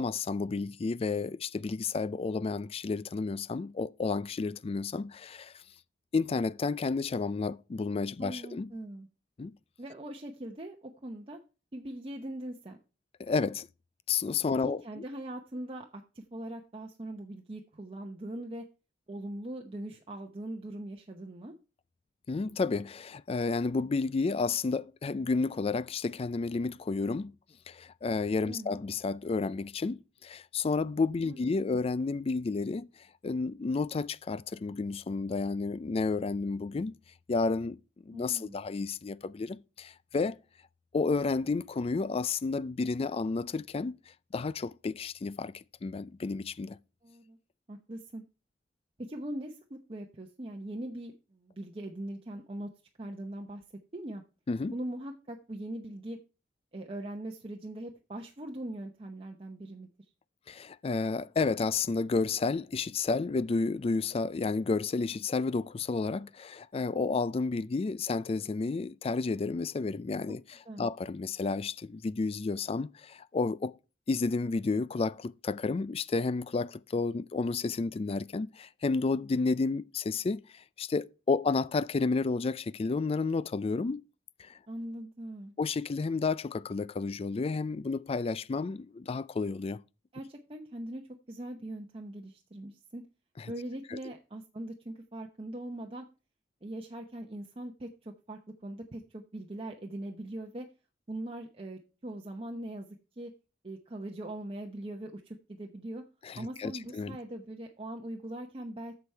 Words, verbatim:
Mazsam bu bilgiyi ve, işte, bilgi sahibi olamayan kişileri tanımıyorsam, o olan kişileri tanımıyorsam internetten kendi çabamla bulmaya ç başladım. Anladım Hı. ve o şekilde o konuda bir bilgi edindin sen. E evet. So sonra Peki, o kendi hayatında aktif olarak daha sonra bu bilgiyi kullandığın ve olumlu dönüş aldığın durum yaşadın mı? Hı hı, tabii. Eee, yani, bu bilgiyi aslında he günlük olarak, işte, kendime limit koyuyorum, eee, yarım saat, bir saat öğrenmek için. Sonra bu bilgiyi, Anladım. öğrendiğim bilgileri, eee, nota çıkartırım gün sonunda, yani, ne öğrendim bugün, yarın nasıl Anladım. daha iyisini yapabilirim ve o öğrendiğim konuyu aslında birine anlatırken daha çok pekiştiğini fark ettim ben, benim içimde. Doğru, haklısın. Peki, bunu ne sıklıkla yapıyorsun? Yani, yeni bir bilgi edinirken o notu çıkardığından bahsettin ya, Hı hı. bunu muhakkak bu yeni bilgi, eee, öğrenme sürecinde hep başvurduğun yöntemlerden biri midir? Eee, evet, aslında görsel, işitsel ve duyu duyusa yani, görsel, işitsel ve dokunsal olarak, eee, o aldığım bilgiyi sentezlemeyi tercih ederim ve severim. Yani, Çok ne güzel. yaparım mesela, işte, video izliyorsam o o izlediğim videoyu kulaklık takarım. İşte, hem kulaklıkla on onun sesini dinlerken hem de o dinlediğim sesi, işte, o anahtar kelimeler olacak şekilde onları not alıyorum. Anladım. O şekilde hem daha çok akılda kalıcı oluyor hem bunu paylaşmam daha kolay oluyor. Gerçekten kendine çok güzel bir yöntem geliştirmişsin. Teşekkür ederim. Böylelikle aslında çünkü farkında olmadan, eee, yaşarken insan pek çok farklı konuda pek çok bilgiler edinebiliyor ve bunlar, eee, çoğu zaman ne yazık ki, eee, kalıcı olmayabiliyor ve uçup gidebiliyor. Evet, Ama sen bu gerçekten öyle. sayede, böyle, o an uygularken bel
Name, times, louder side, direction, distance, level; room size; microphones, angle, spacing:
voice 1, 0.0-5.6 6.1-8.9 9.4-9.5 13.2-13.7 14.1-15.0 22.3-27.3 27.7-32.9 33.2-36.9 37.3-37.8 38.1-40.4 40.9-44.0 44.3-46.8 54.5-54.7 60.5-73.7 74.1-84.0 84.4-84.6 85.6-89.8 93.4-93.5 93.9-94.0 106.2-107.2, left 4 dB, 35° left, 0.4 m, -31 dB
voice 2, 8.2-9.1 9.8-10.8 11.0-11.4 11.7-12.8 14.6-18.6 19.1-21.5 28.5-28.8 31.2-31.4 38.1-38.6 47.0-47.4 47.7-48.2 49.1-52.7 53.0-53.6 53.9-54.2 54.7-56.2 56.7-59.9 70.7-70.9 84.7-85.5 90.1-91.0 91.3-93.0 93.5-96.0 96.6-100.7 101.1-103.3 103.6-106.0 106.4-108.9, right 1 dB, 30° right, 0.8 m, -41 dB
8.2 x 7.0 x 4.4 m
head